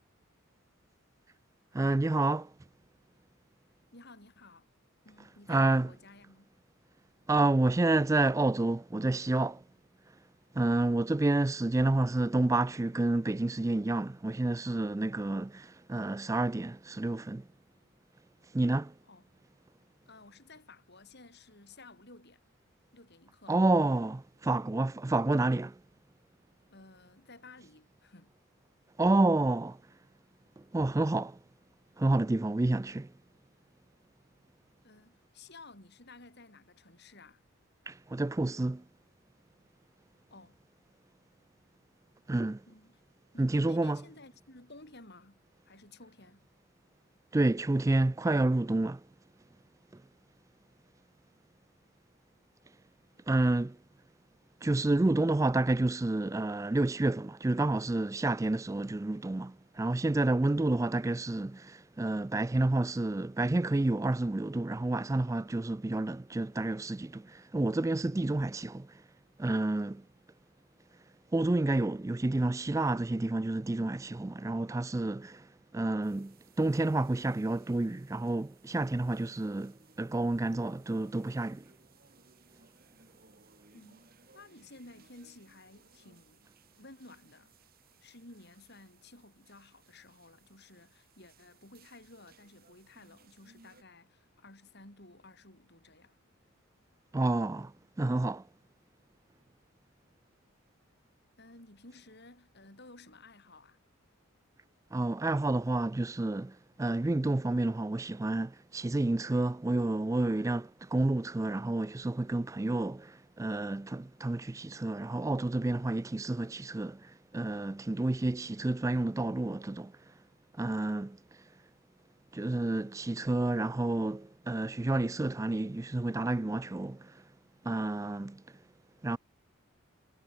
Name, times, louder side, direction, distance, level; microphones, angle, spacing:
voice 1, 1.7-2.5 5.5-5.9 7.3-9.6 10.1-10.2 10.5-17.5 18.4-19.0 23.5-25.8 29.0-30.0 30.6-31.4 32.0-33.1 37.9-38.8 42.3-42.6 43.4-44.0 47.3-49.0 49.9-50.0 53.3-53.8 54.6-69.1 69.4-70.1 71.3-81.7 97.1-98.5 104.9-120.2 120.5-121.5 122.3-127.3 127.6-128.6 129.0-129.2, right 2 dB, 15° right, 0.3 m, -29 dB
voice 2, 3.9-4.7 5.0-6.5 19.1-19.3 20.1-22.4 22.9-23.6 26.7-28.3 34.8-37.4 40.3-40.6 42.7-43.0 43.3-46.5 83.7-84.1 84.3-86.4 86.7-87.5 88.0-96.2 101.4-103.8, left 2 dB, 50° left, 5.8 m, -54 dB
sound 1, 76.0-93.8, right 5 dB, 45° right, 3.2 m, -64 dB
head